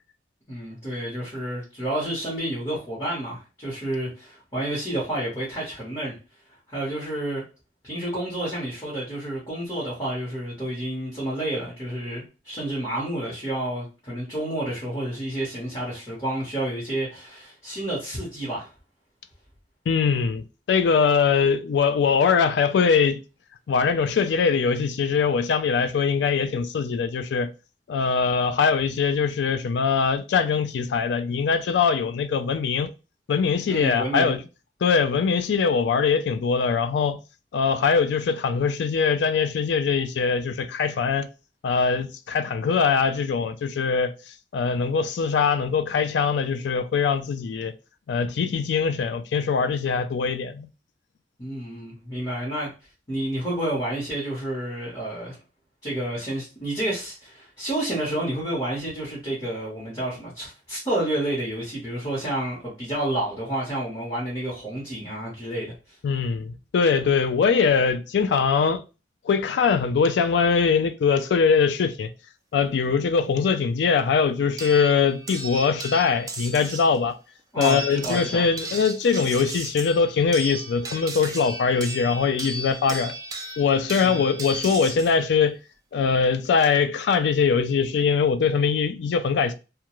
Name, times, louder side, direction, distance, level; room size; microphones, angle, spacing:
voice 1, 0.5-6.2 6.7-7.4 7.8-18.7 33.7-34.4 51.4-52.7 53.1-55.4 55.8-66.0 77.5-78.4 84.0-84.3, right 1 dB, 20° left, 0.9 m, -30 dB
voice 2, 19.9-23.2 23.7-27.5 27.9-32.9 33.3-34.4 34.8-37.2 37.5-41.3 41.6-44.1 44.5-47.7 48.1-50.7 66.0-68.8 69.3-72.1 72.5-77.1 77.6-83.1 83.6-85.6 85.9-89.5, left 5 dB, 80° left, 0.3 m, -22 dB
sound 1, 74.6-77.0 77.6-85.1 86.2-86.7, right 3 dB, 20° right, 0.3 m, -36 dB
2.3 x 2.1 x 2.9 m
head